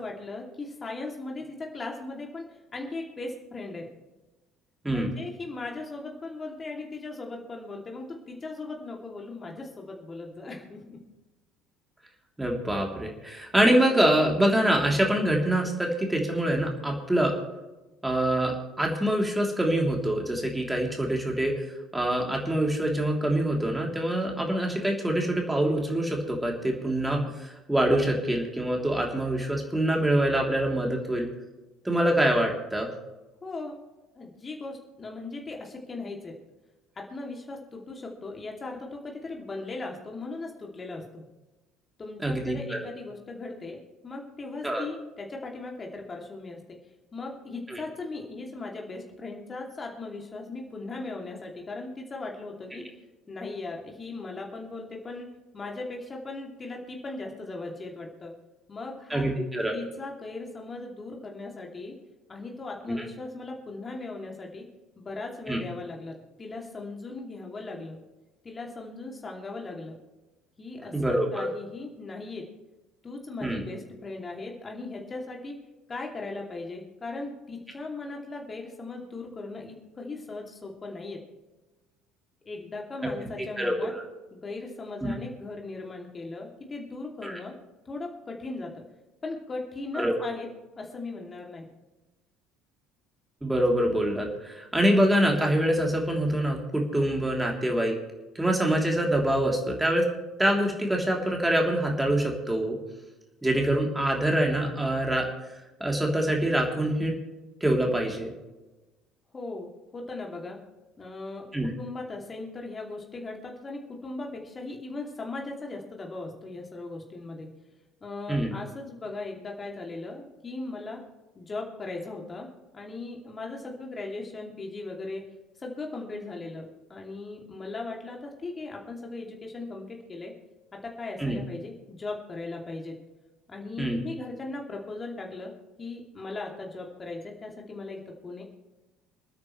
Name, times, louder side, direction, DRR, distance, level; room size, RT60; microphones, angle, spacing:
voice 1, 0.0-3.9 4.9-11.0 33.4-33.8 34.1-36.4 37.0-41.3 42.0-46.6 47.1-52.8 53.3-55.3 55.5-58.3 58.7-59.2 59.7-62.0 62.3-64.6 65.0-68.0 68.4-70.0 70.6-72.4 73.0-75.6 75.9-81.2 82.4-83.9 84.3-87.5 87.8-88.8 89.2-90.5 90.8-91.7 109.3-110.6 111.0-117.5 118.0-121.0 121.4-122.5 122.7-125.2 125.6-130.3 130.7-133.0 133.5-135.5 135.8-138.4, left 3 dB, 25° left, 0 dB, 2.7 m, -38 dB
voice 2, 12.4-17.3 18.0-21.6 21.9-31.3 31.8-32.9 42.2-42.8 44.6-44.8 47.7-47.8 59.1-59.7 62.9-63.0 65.5-65.6 70.9-71.5 73.4-73.6 83.2-83.3 83.6-84.0 85.0-85.1 87.2-87.4 89.9-90.1 93.4-97.9 98.3-100.0 100.4-102.8 103.4-105.3 105.8-107.1 107.6-108.3 111.5-111.7 118.3-118.5 131.2-131.4 133.8-134.0, right 1 dB, 10° right, 1 dB, 3.2 m, -25 dB
27.5 x 9.5 x 3.2 m, 1.1 s
figure-of-eight pair, 60°, 0 cm